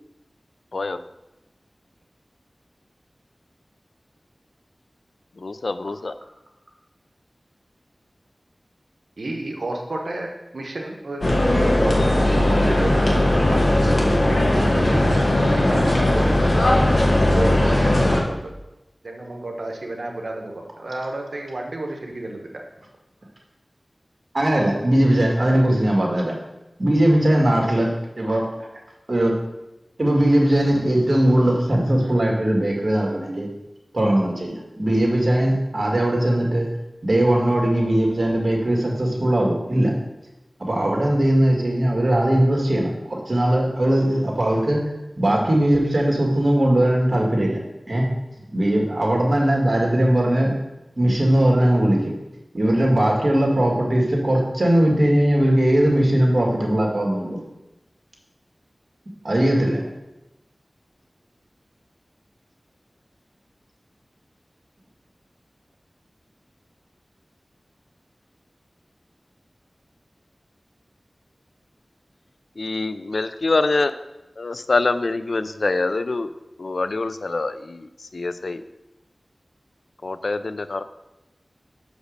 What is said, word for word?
Olha, brusa, brusa. ഈ hotspot mission ജംഗമങ്കോട്ട ശിവനാപുര എന്നൊക്കെ പറഞ്ഞു. അവിടത്തേക്ക് വണ്ടി പോലും ശരിക്കും ചെല്ലത്തില്ല. അങ്ങനെയല്ല ബി ജെ പി ചായ, അതിനെ കുറിച്ച് ഞാൻ പറഞ്ഞുതരാം. ബി ജെ പി ചായ നാട്ടില് ഇപ്പൊ ഒരു ഇപ്പൊ ബി ജെ പി ചായന് ഏറ്റവും കൂടുതൽ സക്സസ്ഫുൾ ആയിട്ടൊരു ബേക്കറി നടത്തണമെങ്കിൽ പറയണമെന്ന് വെച്ച് കഴിഞ്ഞാൽ ബി ജെ പി ചായ ആദ്യം അവിടെ ചെന്നിട്ട് ഡേ വണ്ണോടെങ്കിൽ ബി ജെ പി ചായന്റെ ബേക്കറി സക്സസ്ഫുൾ ആവും ഇല്ല. അപ്പൊ അവിടെ എന്ത് ചെയ്യുന്ന വെച്ച് കഴിഞ്ഞാൽ അവർ ആദ്യം ഇൻവെസ്റ്റ് ചെയ്യണം കുറച്ച് നാള് അവര്. അപ്പൊ അവർക്ക് ബാക്കി ബി ജെ പി ചായന്റെ സ്വത്തൊന്നും കൊണ്ടുവരാൻ താല്പര്യമില്ല. ഏഹ് ബി അവിടെ തന്നെ ദാരിദ്ര്യം പറഞ്ഞ് മിഷൻ എന്ന് പറഞ്ഞാൽ വിളിക്കും. ഇവരുടെ ബാക്കിയുള്ള പ്രോപ്പർട്ടീസിൽ കുറച്ചങ്ങ് വിറ്റ് കഴിഞ്ഞ് കഴിഞ്ഞാൽ ഇവർക്ക് ഏത് മെഷീനും പ്രോഫിറ്റബിൾ ആക്കാൻ നോക്കും. അത് ചെയ്യത്തില്ല. ഈ മെൽക്കി പറഞ്ഞ സ്ഥലം എനിക്ക് മനസ്സിലായി, അതൊരു അടിപൊളി സ്ഥലമാണ്. ഈ സി എസ് ഐ കോട്ടയത്തിന്റെ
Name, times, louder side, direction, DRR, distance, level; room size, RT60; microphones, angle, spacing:
voice 1, 5.4-6.1 72.6-73.9 74.4-76.3 76.6-78.6 80.0-80.8, left 3 dB, 80° left, 11 dB, 0.4 m, -25 dB
voice 2, 9.2-18.5 19.0-22.6, right 2 dB, 80° right, 2 dB, 1.1 m, -31 dB
sound 1, 11.2-18.2, left 1 dB, 60° left, 1.5 m, -18 dB
voice 3, 24.3-26.4 26.8-27.9 28.2-28.4 29.1-29.4 30.0-33.5 33.9-36.7 37.0-39.9 40.6-44.8 45.2-47.6 47.9-48.0 48.5-50.5 51.0-52.2 52.5-57.4 59.2-59.8, right 1 dB, 55° right, -1 dB, 2.2 m, -19 dB
6.2 x 5.2 x 6.5 m, 0.96 s
wide cardioid pair, 60°, 0 cm